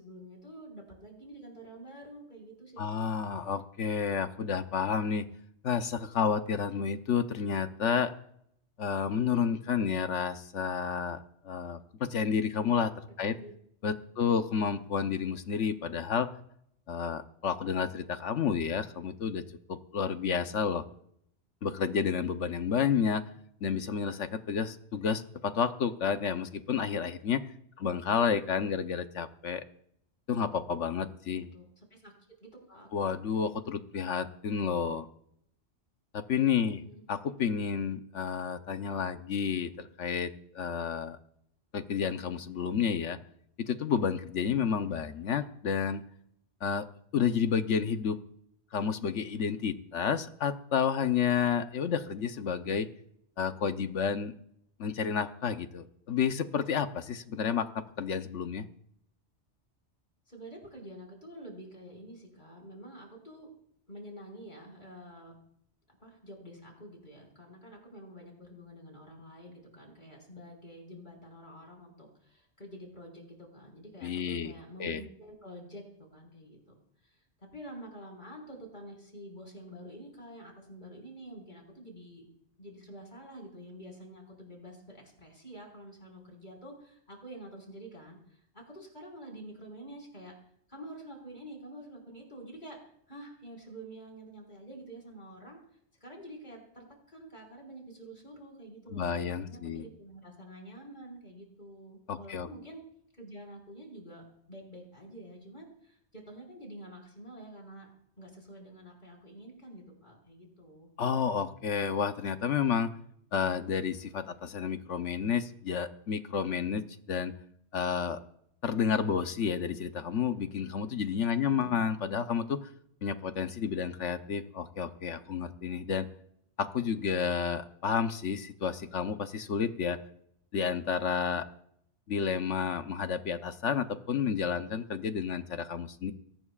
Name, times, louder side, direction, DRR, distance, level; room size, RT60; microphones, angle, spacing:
voice 1, 0.0-3.1 13.2-13.5 14.3-14.6 28.1-28.2 31.3-32.1 32.4-33.2 36.6-37.1 60.3-63.5 63.9-65.4 65.9-76.8 77.0-82.2 82.6-90.3 90.7-92.8 93.1-95.6 96.0-102.8 103.2-107.9 108.2-110.9 121.5-121.9, right 1 dB, 40° left, 0 dB, 5.4 m, -48 dB
voice 2, 2.8-5.3 5.6-8.1 8.8-12.9 13.2-13.4 13.8-16.3 16.9-19.4 19.7-20.8 21.6-23.2 23.6-27.4 27.8-29.6 30.3-31.5 32.9-35.1 36.1-41.2 41.7-43.2 43.6-46.0 46.6-46.9 47.1-48.2 48.7-52.9 53.4-54.3 54.8-58.7 74.0-74.5 74.8-75.0 98.9-99.8 102.1-102.5 111.0-112.9 113.3-117.3 117.7-118.2 118.6-122.6 123.0-126.1 126.6-130.0 130.5-131.5 132.1-136.1, left 7 dB, 85° left, 9 dB, 1.2 m, -30 dB
22.5 x 18.5 x 2.4 m, 0.70 s
omnidirectional pair, 1.2 m